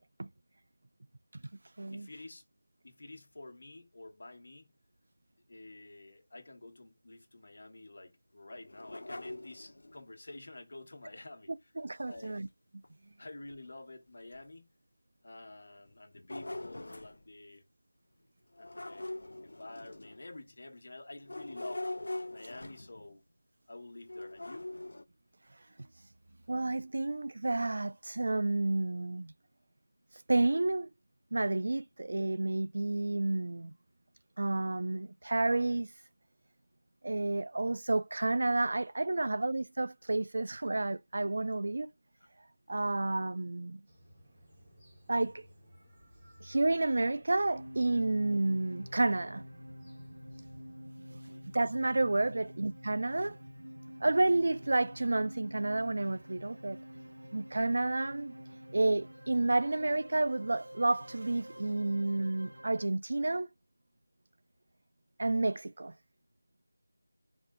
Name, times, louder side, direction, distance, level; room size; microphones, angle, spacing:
voice 1, 1.9-2.4 2.8-4.7 5.5-11.7 12.1-12.4 13.2-14.7 15.2-17.6 18.6-21.9 22.3-23.2 23.7-24.7 39.1-39.3 51.1-51.5 52.3-52.5, left 2 dB, 45° left, 1.2 m, -49 dB
sound 1, 8.6-10.0 12.2-12.3 12.8-12.9 13.7-13.8 14.3-14.4 15.9-17.2 18.5-20.4 21.2-23.1 24.1-25.0, left 1 dB, 70° left, 0.4 m, -42 dB
voice 2, 11.8-12.5 26.5-29.3 30.3-30.9 31.3-33.7 34.4-35.9 37.0-41.9 42.7-43.8 45.1-45.4 46.4-49.4 51.5-53.4 54.0-56.8 57.3-58.3 58.7-63.5 65.2-65.9, right 2 dB, 50° right, 0.3 m, -30 dB
sound 2, 43.9-50.9, equal, 15° right, 1.7 m, -59 dB
sound 3, 47.5-62.9, equal, 85° right, 0.9 m, -48 dB
4.2 x 3.4 x 3.7 m
figure-of-eight pair, 175°, 0 cm